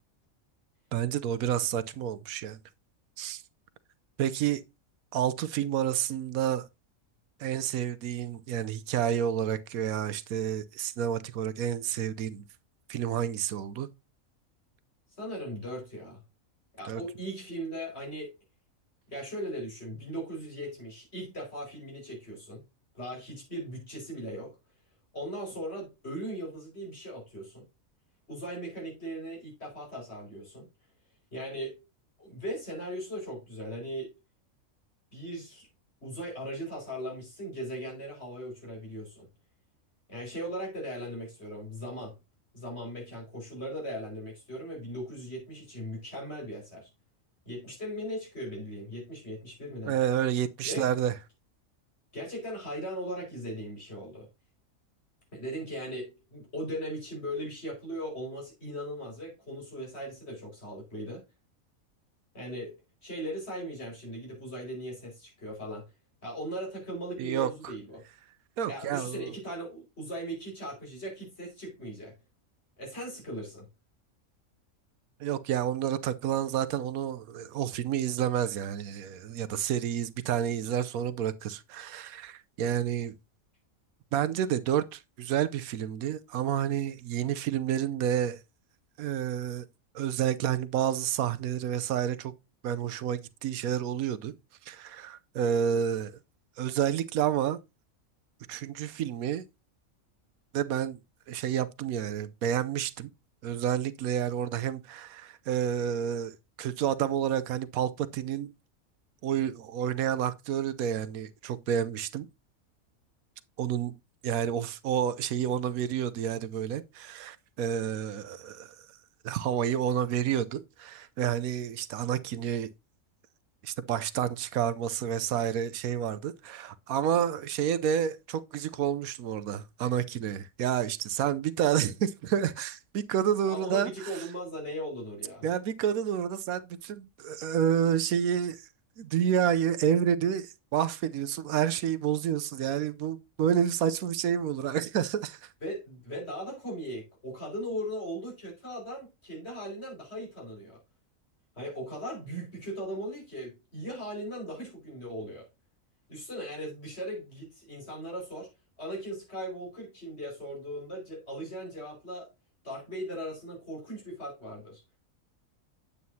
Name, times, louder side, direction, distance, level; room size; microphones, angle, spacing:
voice 1, 0.9-2.6 3.2-3.4 4.2-4.6 5.1-6.7 7.4-12.4 12.9-13.9 16.8-17.0 49.9-51.1 67.2-67.7 68.6-69.3 75.2-83.1 84.1-88.4 89.0-89.7 89.9-92.3 92.6-94.3 94.6-96.1 96.6-97.6 98.5-99.4 100.5-101.0 101.3-103.1 103.4-108.5 109.2-112.3 113.6-114.0 114.2-118.9 119.2-122.7 123.6-133.9 135.4-138.6 139.0-145.5, right 9 dB, 85° right, 1.1 m, -29 dB
voice 2, 15.2-16.2 16.8-18.3 19.1-22.6 22.9-24.6 25.1-27.7 28.3-30.7 31.3-31.8 32.2-34.1 35.1-35.7 36.0-39.3 40.1-42.1 42.5-46.9 47.5-49.9 50.6-50.9 52.1-54.3 55.3-61.2 62.3-62.7 63.0-65.9 66.2-68.0 68.7-72.1 72.8-73.7 133.5-135.5 145.6-150.8 151.6-155.5 156.1-158.5 158.8-162.3 162.6-164.8, equal, 50° left, 5.6 m, -38 dB
9.3 x 8.3 x 2.7 m
omnidirectional pair, 1.5 m